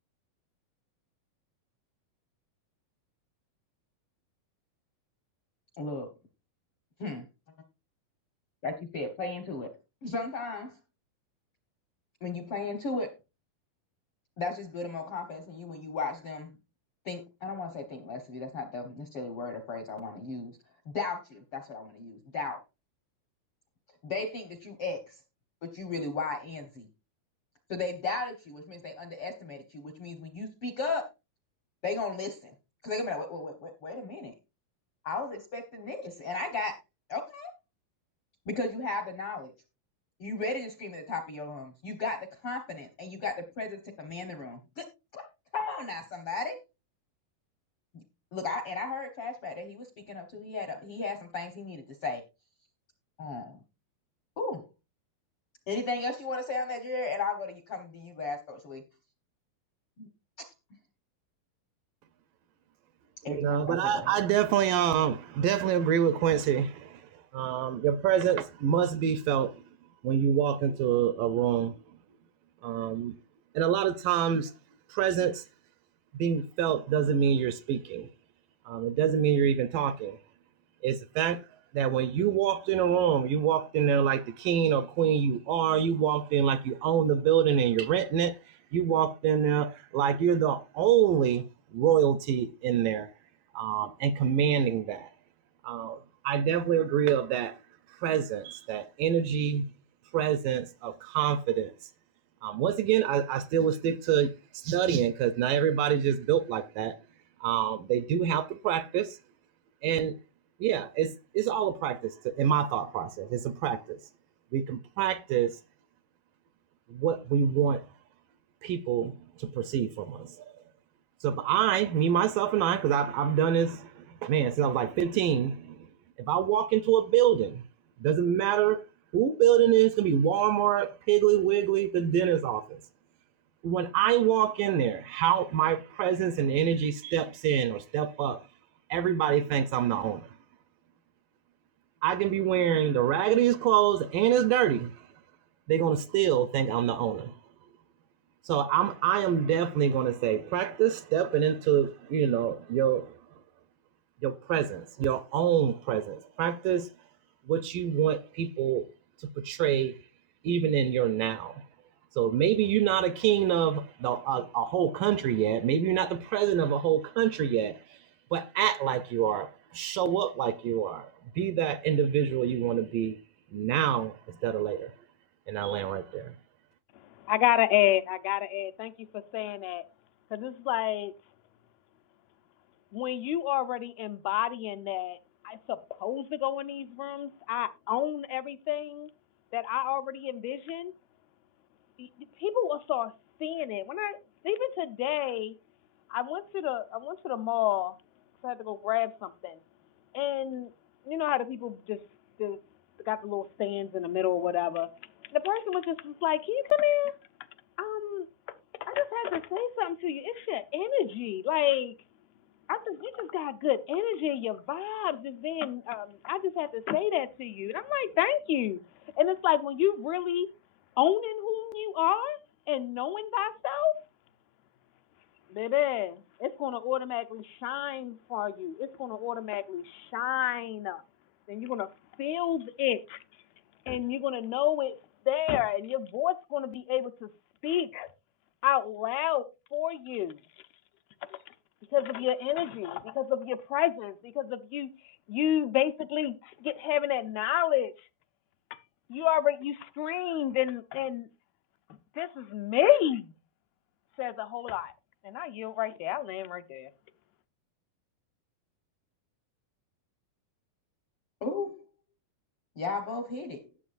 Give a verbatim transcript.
Look, hmm, like you said, play into it. Sometimes when you play into it, that's just building more confidence in you when you watch them think. I don't want to say think less of you. That's not the necessarily word or phrase I want to use. Doubt you. That's what I want to use. Doubt. They think that you X, but you really Y and Z. So they've doubted you, which means they underestimated you, which means when you speak up, they gonna listen. Because they're gonna be like, wait, wait, wait, wait a minute. I was expecting this, and I got, okay. Because you have the knowledge. You ready to scream at the top of your lungs. You got the confidence, and you got the presence to command the room. Good. Come on now, somebody. Look, I and I heard Cash back there. He was speaking up too. He had a, he had some things he needed to say. Um, ooh. Anything else you want to say on that, Jared? And I'll go to you. Come to you last, Coach Lee. No, but I, I definitely um definitely agree with Quincy. Um, your presence must be felt when you walk into a, a room, um, and a lot of times presence being felt doesn't mean you're speaking. Um, it doesn't mean you're even talking. It's the fact that when you walked in a room, you walked in there like the king or queen you are. You walked in like you own the building and you're renting it. You walked in there like you're the only royalty in there, um, and commanding that. Um, I definitely agree of that presence, that energy, presence of confidence. Um, once again, I, I still would stick to studying because not everybody's just built like that. Um, they do have to practice, and yeah, it's it's all a practice to, in my thought process. It's a practice. We can practice what we want people to perceive from us. So if I, me, myself, and I, because I've, I've done this, man, since I was like fifteen, if I walk into a building, doesn't matter who building it is, it could be Walmart, Piggly Wiggly, the dentist's office. When I walk in there, how my presence and energy steps in or step up, everybody thinks I'm the owner. I can be wearing the raggediest clothes and it's dirty. They're gonna still think I'm the owner. So I'm I am definitely gonna say practice stepping into, you know, your your presence, your own presence. Practice what you want people to portray even in your now. So maybe you're not a king of the, a, a whole country yet. Maybe you're not the president of a whole country yet, but act like you are. Show up like you are. Be that individual you want to be now instead of later. And I land right there. I gotta add, I gotta add, thank you for saying that. Because it's like, when you already embodying that, I'm supposed to go in these rooms, I own everything that I already envisioned, people will start seeing it. When I, even today, I went to the, I went to the mall, because I had to go grab something. And you know how the people just, just got the little stands in the middle or whatever. The person was just was like, can you come in? Um, I just had to say something to you. It's your energy. Like, I just, you just got good energy. Your vibes is being, um, I just had to say that to you. And I'm like, thank you. And it's like, when you really owning who you are and knowing thyself, baby, it's going to automatically shine for you. It's going to automatically shine. Then you're going to feel it. And you're going to know it's there. And your voice is going to be able to speak out loud for you. Because of your energy, because of your presence, because of you, you basically get having that knowledge. You already, you screamed and, and this is me, says a whole lot. And I yield right there. I land right there. Ooh, y'all both hit it.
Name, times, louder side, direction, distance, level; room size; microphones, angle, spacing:
voice 1, 5.8-6.1 7.0-7.3 8.6-9.7 10.0-10.8 12.2-13.1 14.4-16.5 17.0-20.6 20.8-22.6 24.0-25.2 25.6-26.9 27.7-31.0 31.8-32.5 32.8-34.3 35.0-36.8 37.1-37.5 38.5-39.5 40.2-44.8 45.1-45.3 45.5-46.6 47.9-48.0 48.3-52.2 53.2-53.6 54.4-54.7 55.7-58.8 60.0-60.1 60.4-60.5 63.2-64.2 261.4-261.8 262.8-263.7, left 3 dB, 70° left, 1.3 m, -35 dB
voice 2, 63.3-67.0 67.3-69.5 70.0-71.8 72.6-73.1 73.6-74.5 74.9-75.4 76.1-78.1 78.7-80.2 80.8-81.4 81.7-88.4 88.7-91.4 91.7-93.1 93.5-95.1 95.6-96.0 96.2-97.6 98.0-99.7 100.1-101.7 102.4-107.0 107.4-109.2 109.8-110.2 110.6-114.0 114.5-115.5 116.9-117.8 118.6-120.3 121.2-125.9 126.2-127.6 128.0-128.8 129.1-132.8 133.6-138.4 138.9-140.3 142.0-144.9 145.7-147.3 148.5-153.2 154.2-156.9 157.5-158.9 159.2-160.0 160.4-161.6 162.2-167.8 168.3-171.1 171.4-173.2 173.5-174.9 175.5-176.4, right 10 dB, 80° right, 2.1 m, -26 dB
voice 3, 177.3-178.9 179.3-179.8 180.3-181.1 182.9-185.2 185.4-189.1 189.5-190.9 192.0-192.1 192.4-193.1 193.4-194.2 194.4-195.5 196.1-197.9 198.4-199.6 200.1-200.7 201.1-202.0 202.4-202.6 203.1-204.9 205.3-207.1 207.8-208.3 208.8-211.9 212.7-218.8 219.2-220.5 221.0-222.4 222.7-223.9 225.5-231.0 231.5-231.9 232.2-233.2 233.9-235.0 235.3-237.3 237.6-238.1 238.6-239.4 239.7-240.4 241.9-244.9 245.3-246.3 246.6-247.9 249.1-251.3 252.2-253.3 254.2-254.9 255.3-256.9, left 14 dB, 85° left, 2.6 m, -29 dB
17.5 x 7.3 x 2.5 m
omnidirectional pair, 4.2 m